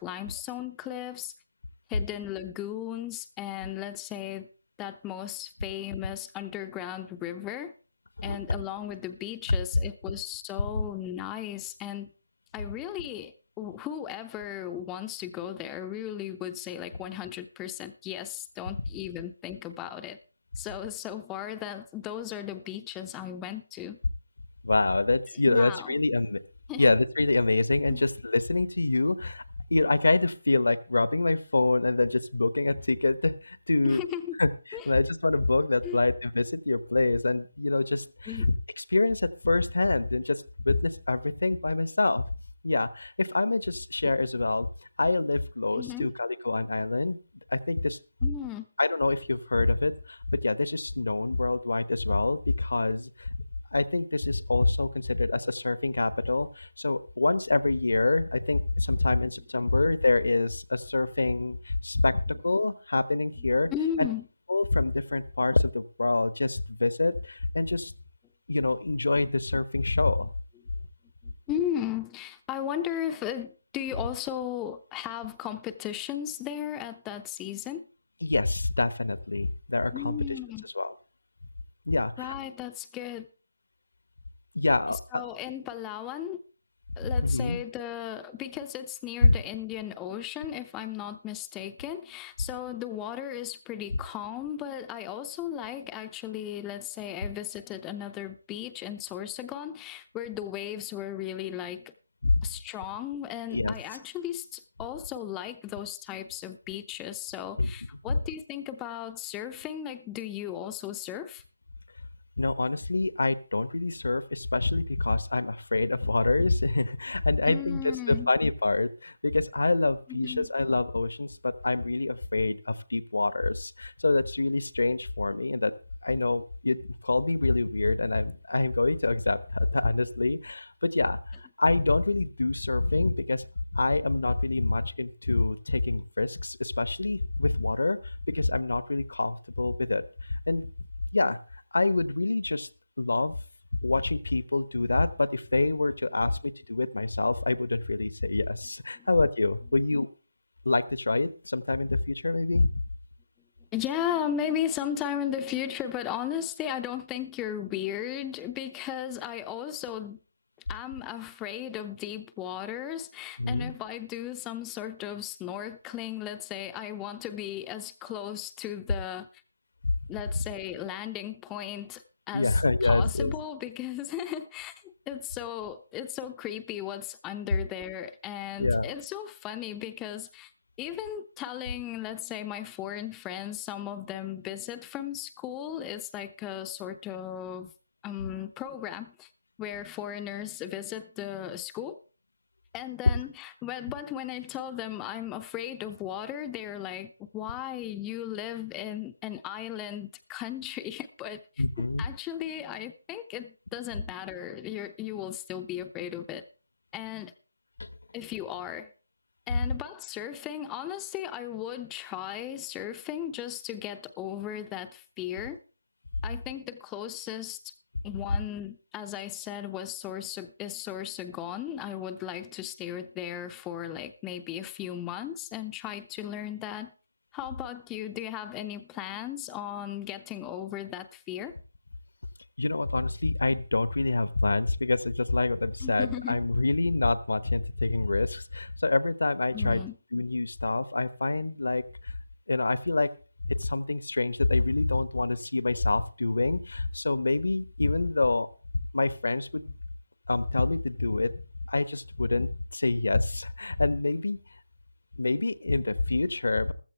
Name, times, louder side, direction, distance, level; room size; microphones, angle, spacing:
voice 1, 0.0-1.3 1.9-4.5 4.8-7.7 8.2-12.1 12.5-20.2 20.6-24.0 25.5-25.9 26.7-26.9 27.9-28.0 33.8-34.4 34.7-34.9 35.8-36.0 38.3-38.5 45.7-46.1 48.2-48.7 63.4-64.3 71.2-77.9 79.9-80.7 82.2-83.3 84.9-86.4 87.0-101.9 102.4-111.4 117.5-118.3 120.1-120.5 149.0-149.1 153.7-160.2 160.7-169.3 170.1-180.5 180.8-187.7 188.0-189.3 189.6-192.0 192.7-206.4 206.9-207.3 208.1-208.9 209.5-215.6 216.2-217.7 218.0-226.9 227.3-231.5 235.8-236.4 239.5-240.0, left 11 dB, 10° left, 0.6 m, -36 dB
voice 2, 24.6-26.4 26.8-29.4 29.7-34.0 34.4-34.5 34.9-42.2 42.6-44.7 45.0-47.2 47.5-48.0 48.8-53.4 53.7-63.7 64.0-64.1 64.5-67.9 68.5-70.3 78.2-80.2 80.7-80.9 81.9-82.3 84.5-85.2 87.2-87.6 89.2-89.4 102.2-102.4 103.5-103.7 107.6-107.7 112.4-125.7 126.0-133.4 133.7-140.0 140.3-140.7 141.1-141.4 141.7-142.7 143.0-143.3 143.8-150.1 150.6-152.7 163.4-163.7 169.8-169.9 170.3-170.4 172.3-173.3 178.6-178.9 201.6-202.1 207.8-207.9 232.6-239.8 240.1-242.1 242.5-243.1 243.5-248.5 248.9-249.7 250.3-251.3 251.7-254.4 255.2-256.7, left 3 dB, 65° left, 1.0 m, -26 dB
15.0 x 13.5 x 3.4 m
figure-of-eight pair, 155°, 0 cm